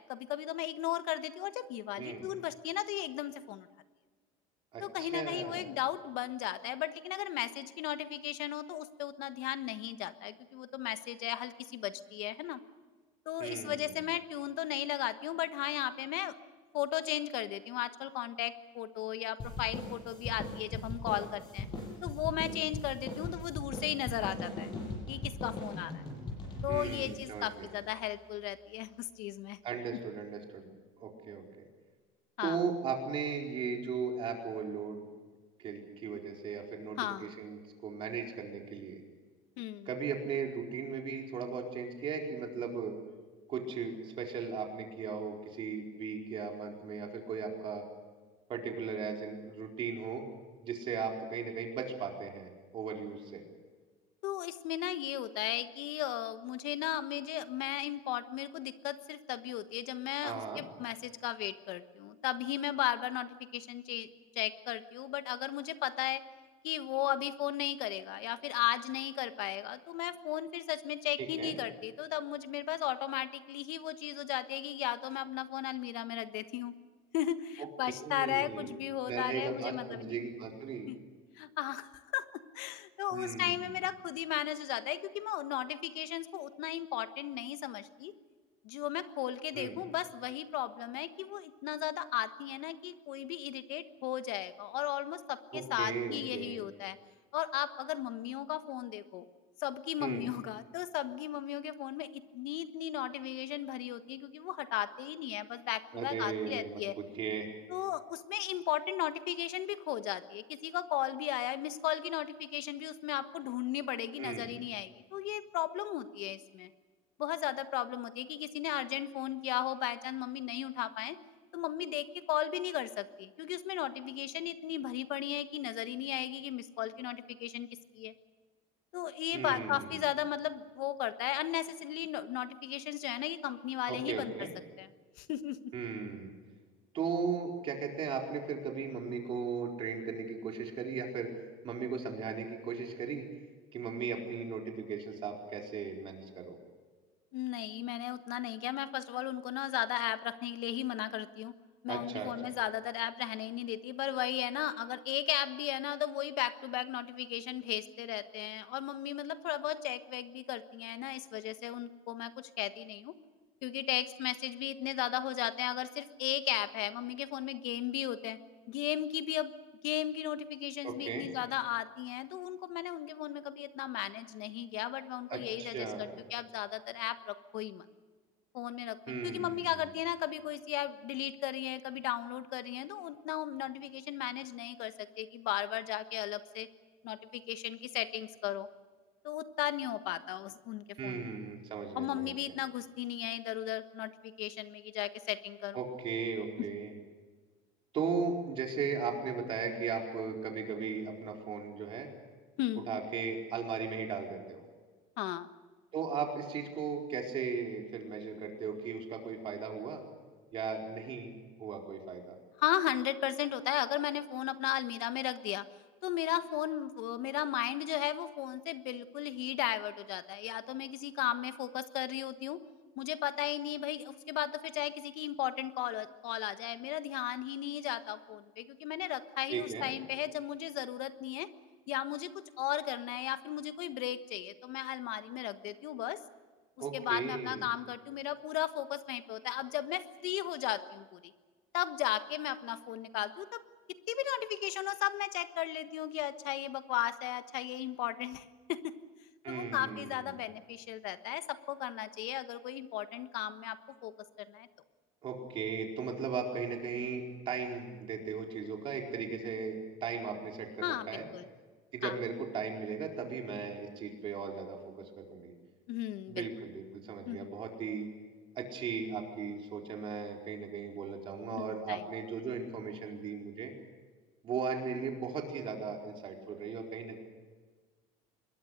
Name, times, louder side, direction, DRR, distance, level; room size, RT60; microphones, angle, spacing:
voice 1, 0.1-3.7 4.8-12.6 13.3-16.3 16.7-21.7 22.0-24.7 25.1-26.0 26.6-29.6 32.4-32.6 37.0-37.3 39.6-39.9 54.2-64.1 64.3-66.2 66.6-76.7 77.1-80.1 80.9-81.0 81.3-82.3 82.5-88.1 88.6-97.0 97.3-99.2 99.6-106.9 107.7-116.7 117.2-121.2 121.5-127.7 127.9-128.1 128.9-134.5 134.8-134.9 135.2-135.6 147.3-151.5 151.8-163.1 163.6-168.4 168.7-169.5 169.8-177.8 178.5-186.7 187.0-188.7 189.2-191.3 191.9-195.8 196.6-196.8 202.6-203.0 205.2-205.5 212.6-215.6 216.0-222.6 223.0-231.5 231.9-232.3 232.6-236.2 236.9-241.2 241.7-243.6 244.1-248.9 249.5-254.1 254.4-254.7 260.8-261.4 262.0-262.2 265.9-266.5 267.3-267.5 271.5-272.0, left 14 dB, 75° left, 11 dB, 1.4 m, -36 dB
voice 2, 4.7-5.7 13.4-13.9 26.7-27.7 29.6-30.7 31.0-31.4 32.4-35.0 35.6-39.0 39.9-42.9 43.5-47.8 48.5-50.2 50.6-53.4 60.2-60.6 71.2-71.5 78.0-78.8 79.1-80.9 83.1-83.6 89.5-89.8 95.5-96.6 100.0-100.3 105.9-107.5 114.2-114.5 129.3-129.9 133.9-134.5 135.7-136.3 136.9-141.3 141.6-143.2 143.7-146.5 151.9-152.5 170.8-171.3 175.3-176.1 179.1-179.7 191.0-192.3 195.7-196.9 197.9-202.1 202.9-204.7 205.9-210.0 210.5-211.3 211.6-212.3 229.5-229.9 236.8-237.7 249.4-250.2 255.2-261.2 261.9-265.5 266.3-268.1 268.5-273.7 274.4-277.2, right 5 dB, 35° right, 1 dB, 4.6 m, -37 dB
sound 1, 19.4-28.2, left 2 dB, 30° left, 7.8 m, -40 dB
25.5 x 22.0 x 6.6 m, 1.4 s
cardioid pair, 170°, 15 cm